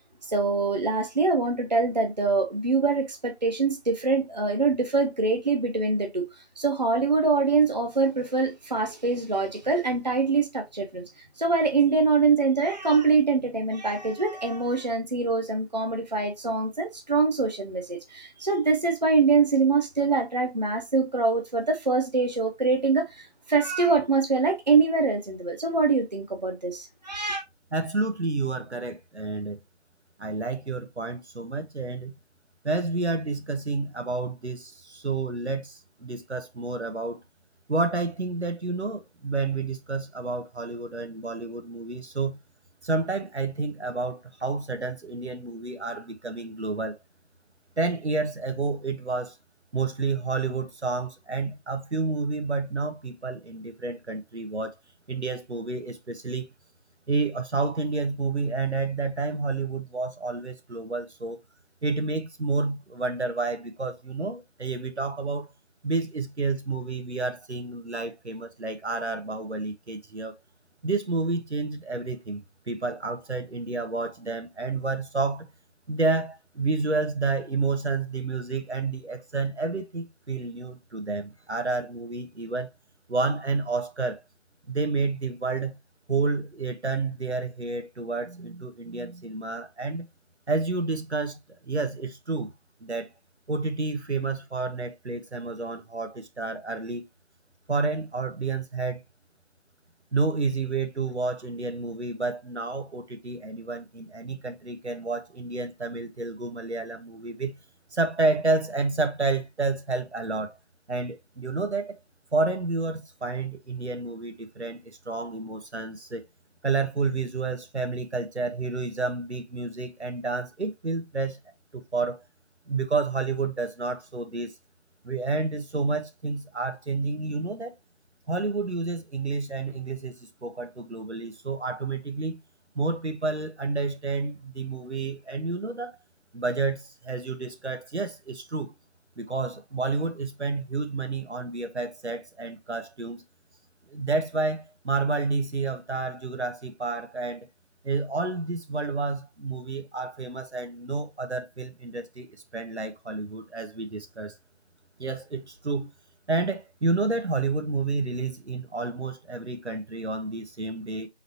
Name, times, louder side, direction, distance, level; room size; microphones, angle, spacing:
voice 1, 0.3-6.3 6.6-11.0 11.4-27.4, right 4 dB, 40° right, 0.8 m, -24 dB
voice 2, 27.7-29.6 30.2-32.1 32.6-37.2 37.7-42.4 42.8-47.0 47.8-49.4 49.7-54.7 55.1-56.5 57.1-61.4 61.8-65.5 65.8-70.3 70.8-75.5 75.9-82.7 83.1-84.2 84.7-85.7 86.1-90.1 90.5-91.4 91.7-92.5 92.8-93.1 93.5-97.0 97.7-99.0 100.1-107.5 107.9-110.6 110.9-111.9 112.3-116.2 116.6-121.4 121.7-122.2 122.7-124.5 125.0-127.8 128.3-132.4 132.7-136.0 136.3-138.7 139.2-143.2 143.9-147.5 147.8-154.4 155.0-155.9 156.3-161.1, right 3 dB, 90° right, 1.3 m, -30 dB
4.5 x 3.9 x 2.9 m
figure-of-eight pair, 175°, 33 cm